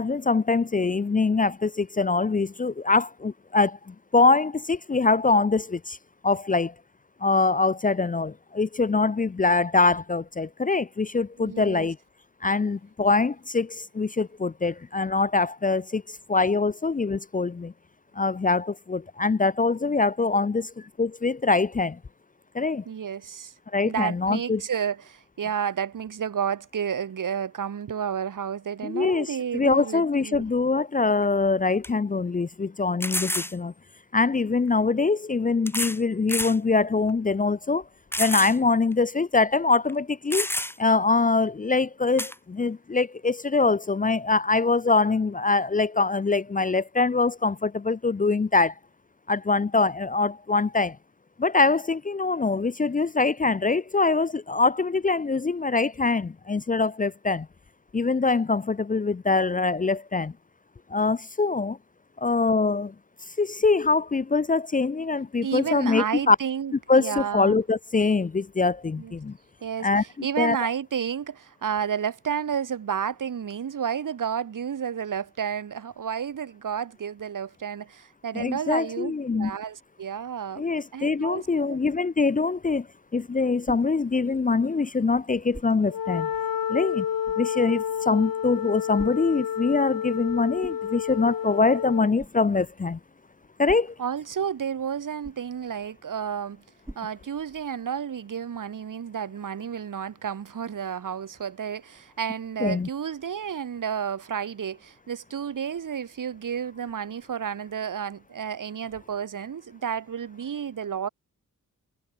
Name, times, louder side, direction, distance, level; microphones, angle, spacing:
voice 1, 0.0-6.0 6.2-6.7 7.2-12.0 12.4-17.7 18.2-22.0 22.5-22.8 23.7-24.6 28.8-33.7 34.1-37.8 38.2-40.5 40.8-48.7 49.3-51.0 51.4-57.5 57.9-60.3 60.9-61.8 62.2-62.9 63.4-66.4 66.9-69.3 69.8-70.6 78.3-79.5 80.6-82.9 83.1-86.3 86.7-87.1 87.4-93.0 93.6-93.9 102.6-102.9, left 3 dB, 25° left, 0.6 m, -23 dB
voice 2, 11.4-11.9 22.9-23.5 23.8-30.5 65.4-67.6 69.0-69.1 69.6-80.6 80.9-81.8 94.0-96.6 97.0-111.1, right 8 dB, 70° right, 2.3 m, -31 dB
sound 1, 31.2-31.3 31.8-31.9 33.0-33.5 34.7-34.8 35.7-36.0 36.3-36.6 37.1-37.2 38.1-38.6 38.9-39.0 39.9-40.0 40.3-40.9 42.2-42.4, left 1 dB, 5° left, 1.7 m, -29 dB
sound 2, 83.0-97.9, right 1 dB, 10° right, 7.3 m, -50 dB
Wind instrument woodwind instrument, 85.9-92.2, left 9 dB, 80° left, 1.8 m, -30 dB
wide cardioid pair, 120°, 33 cm